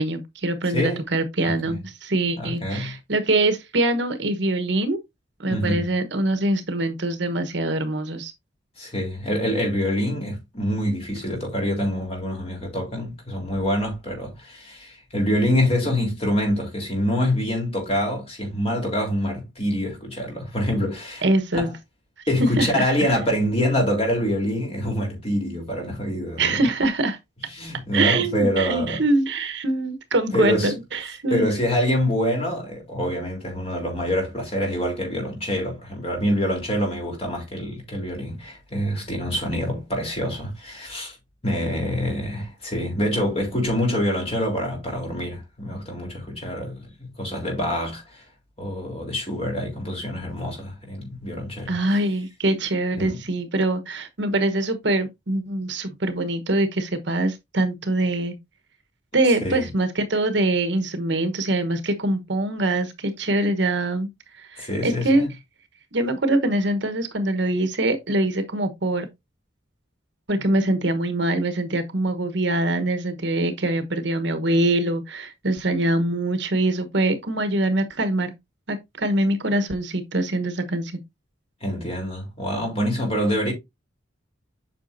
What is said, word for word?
Yo quiero aprender a ¿Sí? tocar Ok, piano. Sí, ok. lo que es piano y violín me Ujú. parecen unos instrumentos demasiado hermosos. Sí, el, el- el violín es muy difícil de tocar. Yo tengo algunos amigos que tocan, que son muy buenos, pero el violín es de esos instrumentos que si no es bien tocado, si es mal tocado es un martirio escucharlo. Por ejemplo, Esos. a- escuchar a alguien aprendiendo a tocar el violín es un martirio para los oídos, ¿no? ¿No? Pero, pero, Concuerdo. s- pero si es alguien bueno, eh, obviamente es uno de los mayores placeres, igual que el violonchelo, por ejemplo. A mí el violonchelo me gusta más que el, que el violín. Es- tiene un sonido precioso. Eh, sí, de hecho, escucho mucho violonchelo para, para dormir. Me gusta mucho escuchar cosas de Bach o de Schubert. Hay composiciones hermosas en violonchelo. Ay, qué chévere, Sí. sí, pero me parece súper, mm, súper bonito de que sepas tanto de, de, pues Sí, más que todo de instrumentos y además que compongas, qué chévere ya. sí, Es sí, sí. que yo me acuerdo que en ese entonces cuando lo hice, lo hice como por, porque me sentía muy mal, me sentía como agobiada en el sentido de que había perdido a mi abuelo, lo extrañaba mucho y eso fue como ayudarme a calmar, a calmé mi corazoncito haciendo esa canción. Entiendo. Wow, buenísimo, pero debería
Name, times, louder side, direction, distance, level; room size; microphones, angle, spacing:
voice 1, 0.0-5.0 5.4-8.3 21.2-21.7 22.4-22.9 26.4-27.2 27.9-31.5 51.7-58.3 59.1-64.1 64.3-65.3 65.9-69.1 70.3-78.3 78.7-80.9, right 2 dB, 60° right, 1.1 m, -23 dB
voice 2, 0.7-1.0 1.4-1.8 2.4-2.9 5.5-5.8 8.8-21.2 21.5-21.7 22.3-26.6 27.5-29.0 30.3-30.7 31.3-41.2 41.4-46.9 47.2-48.3 48.6-51.8 53.0-53.2 59.4-59.7 64.6-65.3 81.6-83.5, equal, 30° left, 3.6 m, -25 dB
8.3 x 5.8 x 2.6 m
head